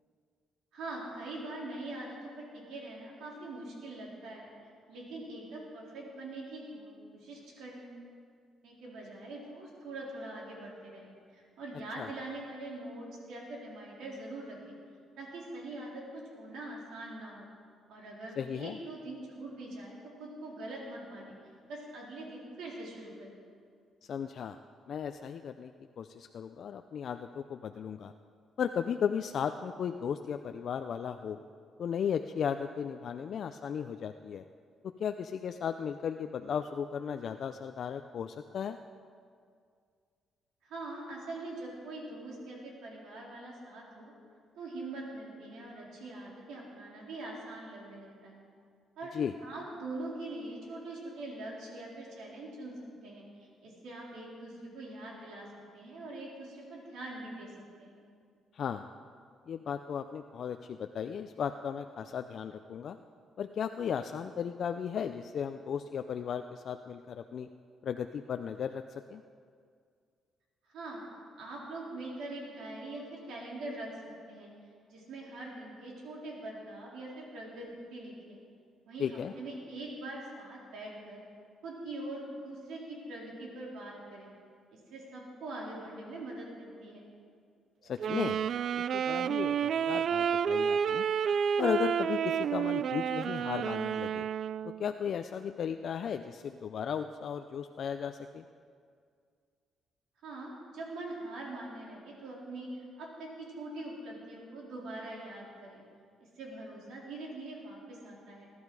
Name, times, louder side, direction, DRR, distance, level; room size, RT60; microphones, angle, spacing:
voice 1, 0.7-4.5 4.9-8.0 8.6-14.8 15.2-17.5 17.9-21.3 21.7-23.4 40.6-44.1 44.6-48.4 49.0-49.2 49.4-55.5 55.7-57.5 57.8-58.0 70.7-71.0 71.3-74.5 74.9-78.4 78.9-81.2 81.6-84.3 84.7-87.0 100.2-105.8 106.4-108.5, right 2 dB, 80° right, -3 dB, 4.0 m, -43 dB
voice 2, 18.4-18.8 24.0-24.6 24.9-25.7 26.0-28.1 28.6-31.4 31.8-34.4 35.0-38.8 49.1-49.3 58.5-58.9 59.5-63.0 63.4-67.5 67.8-69.2 79.0-79.3 87.8-88.4 88.8-91.0 91.6-94.3 94.8-98.4, left 7 dB, 60° left, 8 dB, 0.5 m, -35 dB
Wind instrument woodwind instrument, 88.0-94.8, right 8 dB, 65° right, 0.3 m, -30 dB
21.0 x 11.0 x 4.8 m, 2.2 s
cardioid pair, 90°, 0 cm